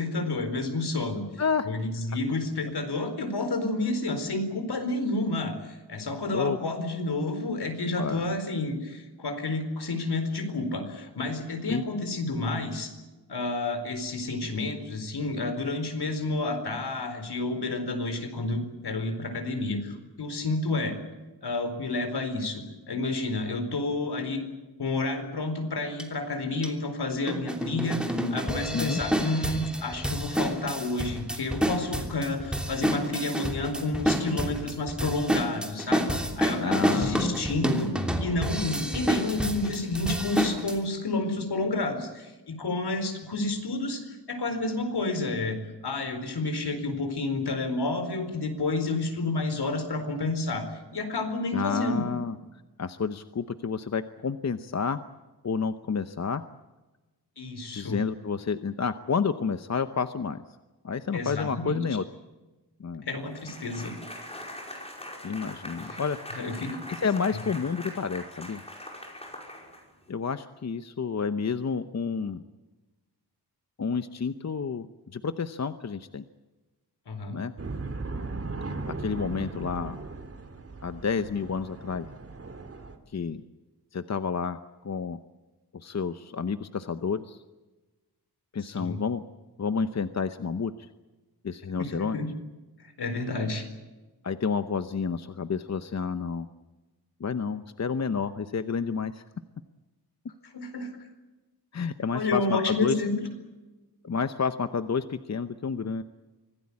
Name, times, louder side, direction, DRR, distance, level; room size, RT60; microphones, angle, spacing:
voice 1, 0.0-1.2 1.6-12.9 13.3-21.0 21.4-24.4 24.8-37.9 38.2-45.6 45.8-50.7 50.9-52.1 57.4-58.0 61.1-61.8 63.0-63.9 65.8-66.0 66.3-66.8 77.1-77.4 88.6-89.0 91.8-92.3 93.0-93.6 100.5-100.9 102.1-103.1, left 2 dB, 75° left, 8 dB, 4.4 m, -30 dB
voice 2, 8.0-8.3 11.7-11.8 28.7-29.0 36.6-37.5 51.5-52.4 52.8-55.0 55.4-56.4 57.7-60.4 60.8-62.0 62.8-63.0 65.2-66.2 67.0-68.6 70.1-72.4 73.8-74.9 75.1-76.2 77.3-77.5 78.9-80.0 80.8-82.1 83.1-83.4 83.9-85.2 85.7-87.4 88.5-89.2 89.6-90.7 91.4-92.2 94.2-96.5 97.2-99.2 101.7-103.0 104.0-106.0, left 5 dB, 45° left, 10 dB, 0.8 m, -30 dB
sound 1, 26.0-26.1 26.6-26.7 27.3-40.8, equal, ahead, 3.0 m, -29 dB
sound 2, 63.3-70.1, left 1 dB, 15° left, 5.4 m, -42 dB
sound 3, 77.6-83.0, right 3 dB, 35° right, 2.5 m, -37 dB
25.5 x 18.0 x 8.6 m, 1.1 s
wide cardioid pair, 140°, 40 cm